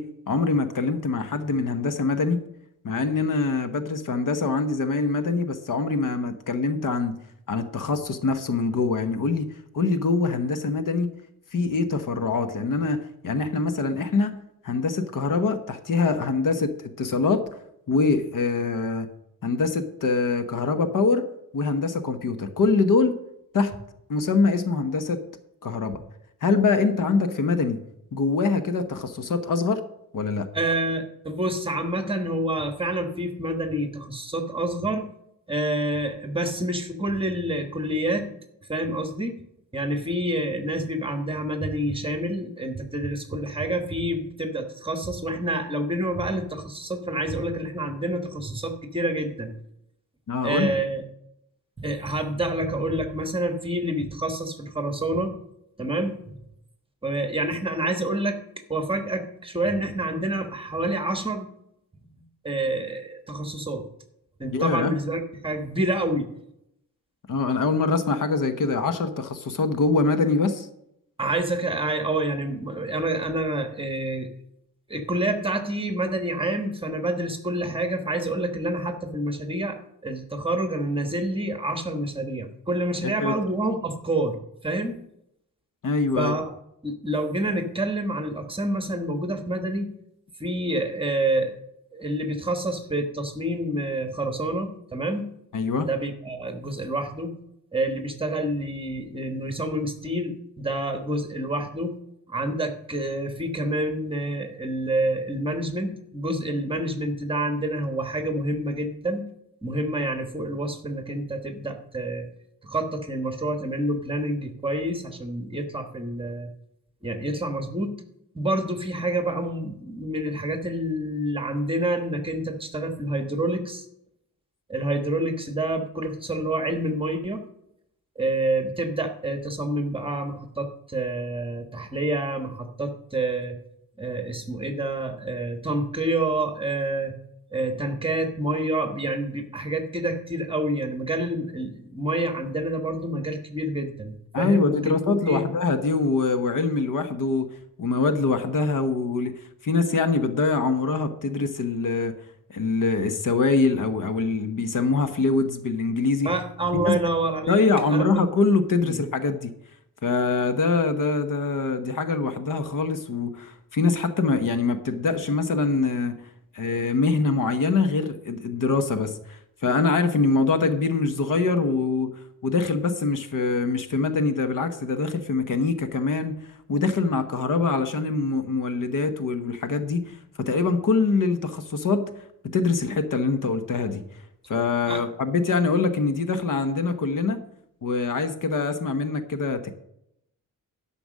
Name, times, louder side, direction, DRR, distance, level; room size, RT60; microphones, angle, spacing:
voice 1, 0.0-2.4 2.8-7.2 7.5-9.5 9.7-11.1 11.5-14.4 14.6-17.4 17.9-19.1 19.4-21.3 21.5-23.2 23.5-23.7 24.1-25.2 25.6-26.0 26.4-27.8 28.1-29.8 30.1-30.5 50.3-50.7 64.5-64.9 67.3-70.7 83.2-83.3 85.8-86.3 95.5-95.9 144.3-147.5 147.8-149.3 149.6-152.1 152.5-156.3 156.7-157.0 157.5-159.5 160.0-166.2 166.5-172.1 172.4-176.4 176.7-182.1 182.5-184.0 184.5-187.4 187.8-189.7, left 4 dB, 65° left, 9 dB, 1.0 m, -24 dB
voice 2, 30.5-35.1 35.5-38.3 38.7-39.4 39.7-49.5 50.4-51.0 51.8-55.3 55.8-56.4 57.0-58.4 58.7-61.5 62.4-63.8 64.4-66.3 71.2-74.3 74.9-79.8 80.0-84.4 84.6-85.0 86.1-86.5 86.8-89.9 90.4-91.6 91.9-95.3 95.8-97.3 97.7-101.9 102.3-109.2 109.6-112.3 112.6-116.5 117.0-118.0 118.3-123.8 124.7-127.4 128.2-133.6 134.0-137.2 137.5-145.4 156.2-157.5 157.9-158.2 158.8-159.0 184.9-185.0, right 1 dB, 15° right, 5 dB, 1.2 m, -28 dB
11.5 x 5.9 x 6.3 m, 0.79 s
wide cardioid pair, 160°, 34 cm